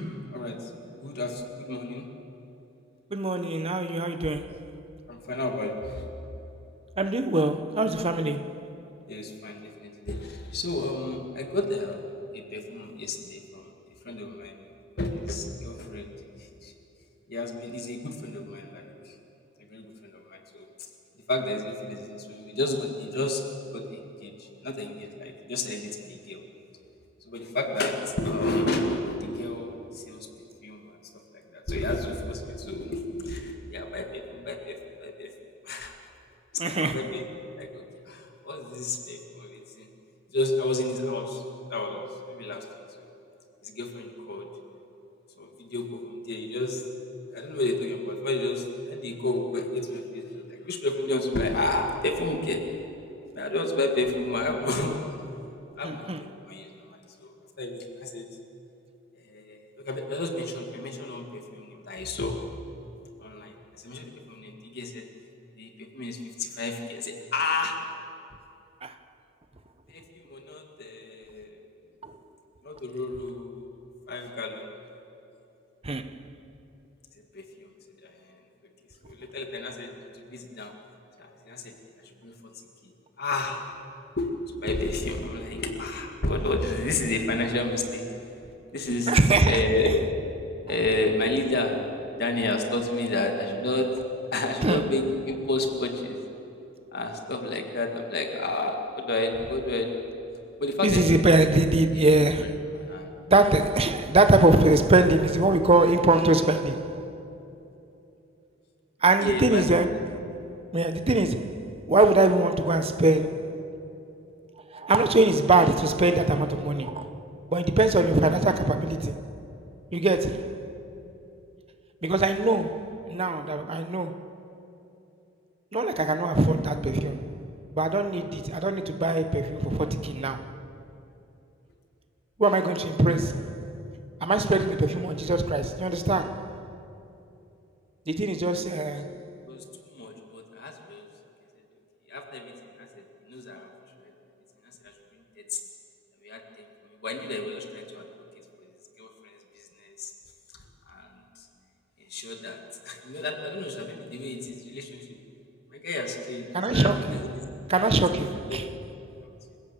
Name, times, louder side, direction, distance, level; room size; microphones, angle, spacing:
voice 1, 0.3-2.1 5.1-6.0 9.1-12.1 12.3-13.7 14.0-14.6 15.0-16.1 16.6-16.7 17.3-19.1 19.7-20.7 21.3-23.4 23.7-26.4 27.3-30.3 30.6-31.0 31.5-35.3 35.6-35.9 36.5-37.3 37.5-39.9 40.3-41.4 41.7-42.7 43.0-43.1 43.6-44.5 45.4-46.8 47.3-52.6 53.3-55.0 55.8-56.7 57.2-58.3 59.2-62.4 63.2-65.0 65.6-67.8 69.9-71.5 72.6-73.7 74.1-74.7 77.3-77.4 78.0-78.4 79.1-79.9 80.3-80.7 81.2-81.7 82.0-82.3 82.8-82.9 83.2-83.7 84.2-84.3 84.6-88.0 88.7-89.1 89.4-90.0 90.7-91.8 92.2-93.9 94.3-96.2 96.9-99.9 100.6-101.1 101.9-102.0 102.9-103.1 109.2-109.7 139.5-139.6 139.9-141.1 142.1-142.9 143.3-143.7 144.8-144.9 145.4-145.6 146.2-146.6 147.0-148.1 149.0-149.4 149.8-150.1 150.9-151.5 152.1-155.2 155.7-157.4 158.5-158.6, left 2 dB, 55° left, 2.0 m, -31 dB
voice 2, 3.1-4.7 7.0-8.7 36.6-37.1 55.8-56.2 68.8-68.9 72.0-72.1 75.8-76.1 89.1-89.9 94.6-94.9 100.8-102.6 103.3-107.1 109.0-110.2 110.7-113.8 114.7-117.1 117.5-119.2 119.9-120.6 122.0-124.2 125.7-127.4 127.7-130.5 132.4-133.6 134.2-136.6 138.1-139.1 156.5-157.2 157.7-158.7, right 2 dB, 30° right, 1.1 m, -23 dB
28.0 x 16.0 x 7.4 m
head